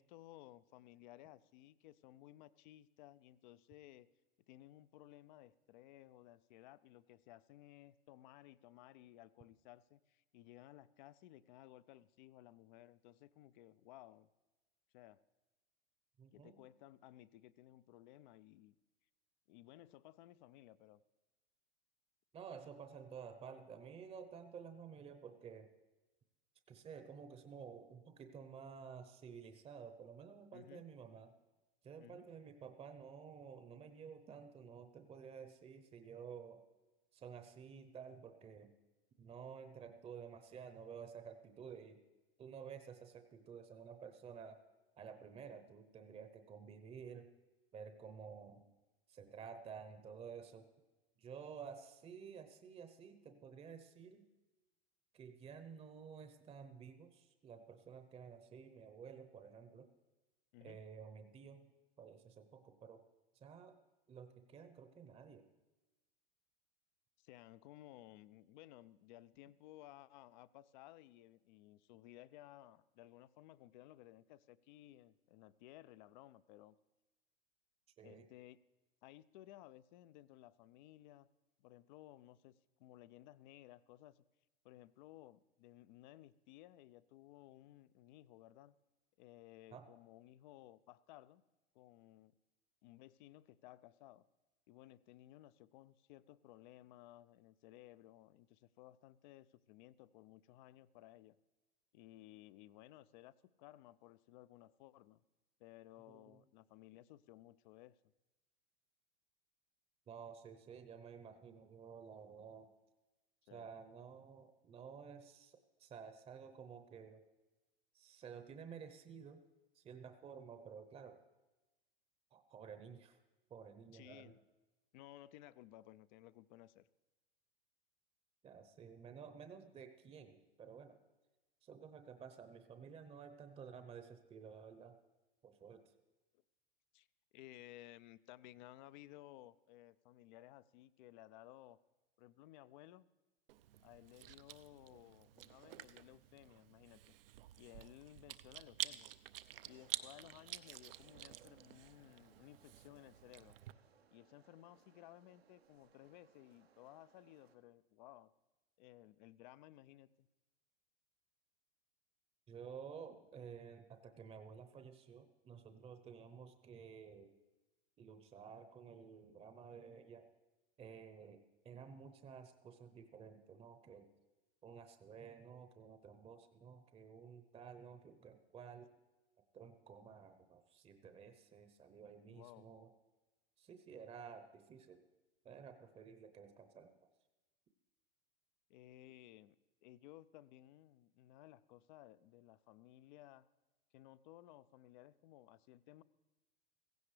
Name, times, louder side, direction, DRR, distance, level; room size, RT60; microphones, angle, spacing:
voice 1, 0.0-4.1 4.5-14.3 14.9-15.2 16.3-18.8 19.5-21.0 30.5-30.8 32.0-32.3 60.5-60.8 67.2-76.7 78.0-78.6 79.0-81.3 81.6-84.2 84.6-88.8 89.2-91.4 91.7-92.3 92.8-94.3 94.7-101.4 101.9-103.3 103.6-105.2 105.6-108.0 113.5-113.7 123.9-124.4 124.9-126.9 136.9-137.1 137.3-141.8 142.2-143.1 143.8-147.2 147.6-149.1 149.6-153.6 154.1-158.3 158.8-160.3 182.3-182.7 188.7-189.6 189.8-193.5 193.9-196.0, left 15 dB, 50° left, 18 dB, 0.5 m, -58 dB
voice 2, 16.2-16.6 22.3-25.7 26.7-31.3 31.8-36.6 37.1-38.7 39.2-42.0 42.4-44.6 45.0-47.3 47.7-48.6 49.1-50.7 51.2-54.3 55.1-59.9 60.6-61.7 62.0-63.1 63.3-63.8 64.1-65.5 78.0-78.3 89.7-89.9 106.1-106.4 110.1-112.7 113.5-117.2 117.9-119.4 119.7-121.2 122.3-123.2 123.5-124.4 128.4-131.0 131.6-135.0 135.4-135.9 162.5-167.3 168.0-170.3 170.8-174.1 174.6-178.9 179.5-182.9 183.6-185.0 185.4-186.9, right 6 dB, 20° right, 9 dB, 0.8 m, -53 dB
Chewing mastication, 143.5-153.7, right 13 dB, 65° right, 0.6 m, -50 dB
sound 1, 149.5-157.6, right 6 dB, 85° right, 1.1 m, -70 dB
16.0 x 16.0 x 3.3 m, 1.1 s
hypercardioid pair, 100°, 30 cm